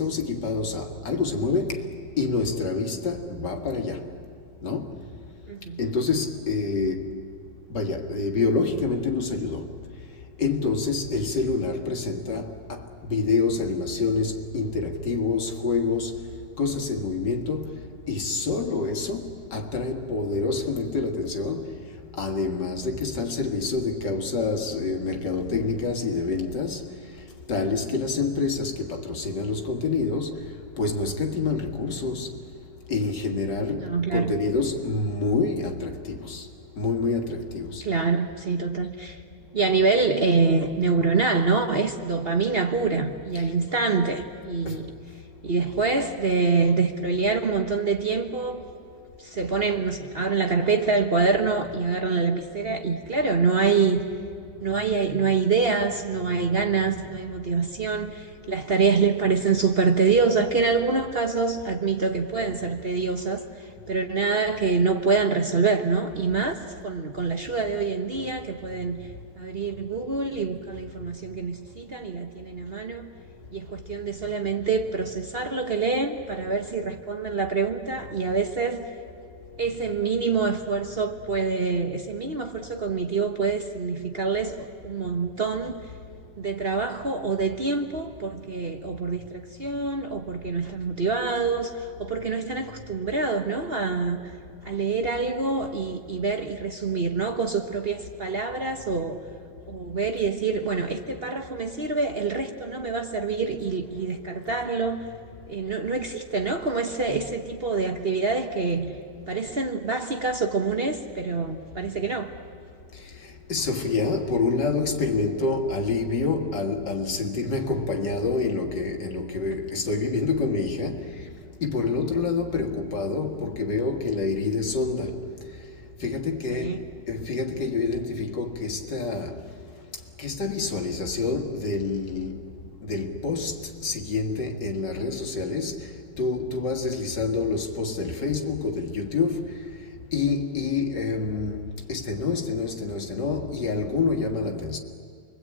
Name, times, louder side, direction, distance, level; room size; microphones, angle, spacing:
voice 1, 0.0-1.9 2.2-4.0 4.6-4.9 5.8-7.1 7.7-9.7 10.4-12.8 13.1-16.2 16.6-17.7 18.1-21.7 22.2-26.9 27.5-30.3 30.8-32.3 32.9-33.8 34.1-36.5 36.8-37.8 44.7-44.8 113.5-121.1 121.6-125.2 126.0-126.8 127.1-129.4 130.2-132.4 132.8-133.5 133.8-135.8 136.2-139.5 140.1-141.6 141.9-144.8, left 4 dB, 70° left, 2.5 m, -27 dB
voice 2, 5.5-5.8 33.8-34.3 37.8-39.2 39.5-44.9 45.4-48.6 49.2-54.0 54.6-69.0 69.4-73.1 73.5-78.8 79.6-85.8 86.4-91.7 92.0-94.2 94.6-99.2 99.7-105.0 105.5-109.0 109.3-112.3 126.5-126.8, right 4 dB, 40° right, 1.1 m, -26 dB
29.5 x 22.5 x 8.7 m
omnidirectional pair, 2.0 m